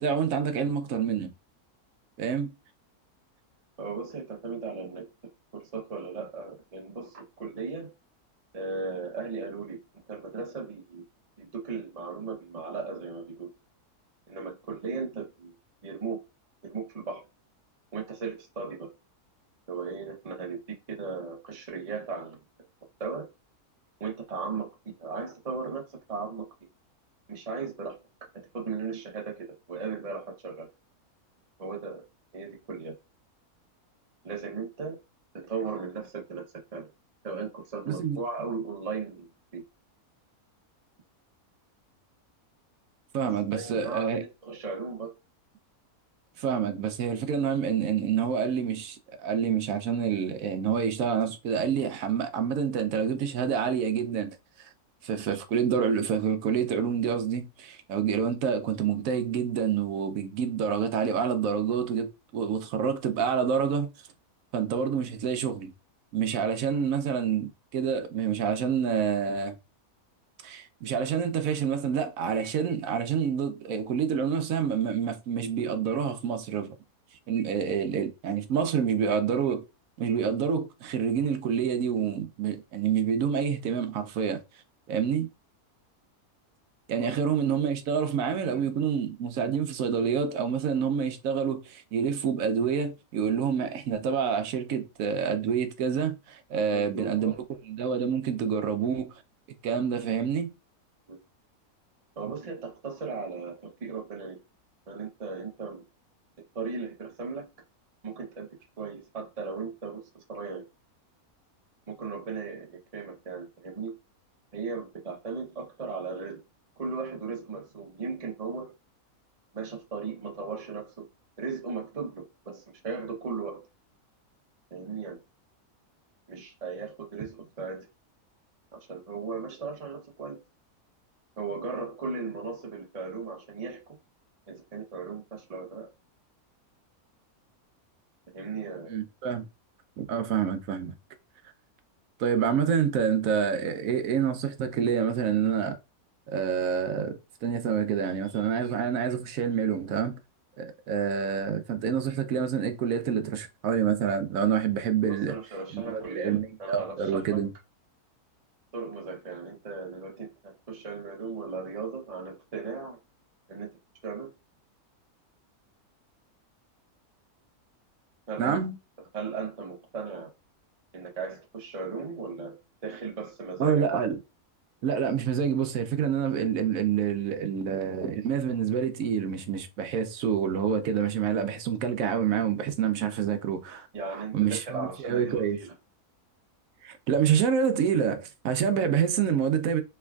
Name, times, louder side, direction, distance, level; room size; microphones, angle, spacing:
voice 1, 0.0-1.3 2.2-2.5 37.9-38.2 43.1-44.2 46.4-54.7 55.0-63.9 64.5-65.7 66.1-69.6 70.4-76.8 77.3-79.6 80.0-84.4 84.9-85.3 86.9-97.3 97.7-99.1 99.6-100.5 138.9-139.5 140.0-140.9 142.2-145.8 146.3-150.2 150.6-155.4 155.7-157.5 168.4-168.8 173.6-174.2 174.8-183.9 184.1-185.6 186.8-189.8, right 7 dB, 70° right, 1.0 m, -27 dB
voice 2, 3.8-5.1 5.5-7.9 8.5-9.8 10.1-11.0 11.4-13.5 14.3-15.5 15.8-16.2 16.6-17.2 17.9-18.9 19.7-22.4 23.0-23.3 24.0-26.5 27.3-28.3 28.5-30.7 31.6-32.0 32.3-32.9 34.2-35.0 35.4-36.4 36.7-36.9 37.2-39.6 43.2-45.1 87.0-87.1 96.7-97.4 101.1-101.2 102.2-104.4 104.9-105.8 106.5-107.5 108.0-108.5 108.8-110.7 111.9-114.0 114.5-116.4 116.8-118.7 119.5-121.1 121.4-123.6 124.7-125.2 126.3-127.9 128.9-130.4 131.4-133.8 134.5-135.9 138.3-139.0 155.1-157.4 158.7-163.0 163.5-163.8 164.0-164.3 168.3-168.6 169.1-170.3 170.9-172.6 172.8-173.8 183.9-185.7, right 5 dB, 35° right, 0.6 m, -36 dB
3.4 x 3.2 x 2.3 m
omnidirectional pair, 1.6 m